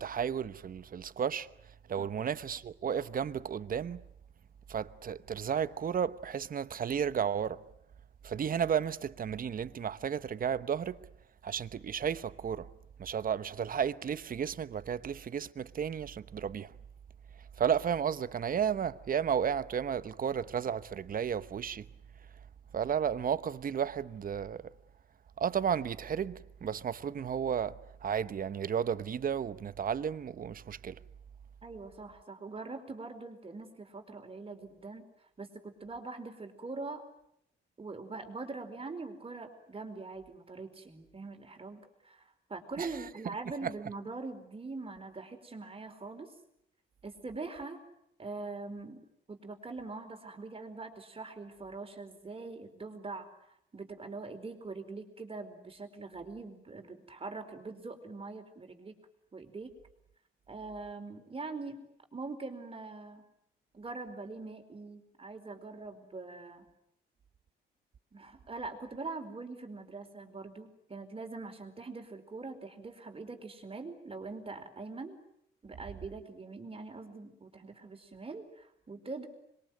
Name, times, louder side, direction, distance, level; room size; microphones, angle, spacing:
voice 1, 0.0-1.5 1.9-4.0 4.7-7.6 8.2-11.0 11.4-12.7 13.0-16.7 17.6-21.9 22.7-24.7 25.4-27.8 28.0-31.0 42.8-42.9, right 8 dB, 45° right, 1.1 m, -33 dB
voice 2, 31.6-35.0 35.4-37.0 37.8-46.3 47.0-47.8 48.2-53.3 53.7-58.9 59.3-59.7 60.5-61.8 62.1-63.2 63.7-66.7 68.1-75.2 75.6-79.3, right 3 dB, 30° right, 4.6 m, -43 dB
26.0 x 22.5 x 9.4 m
cardioid pair, 90°, 20 cm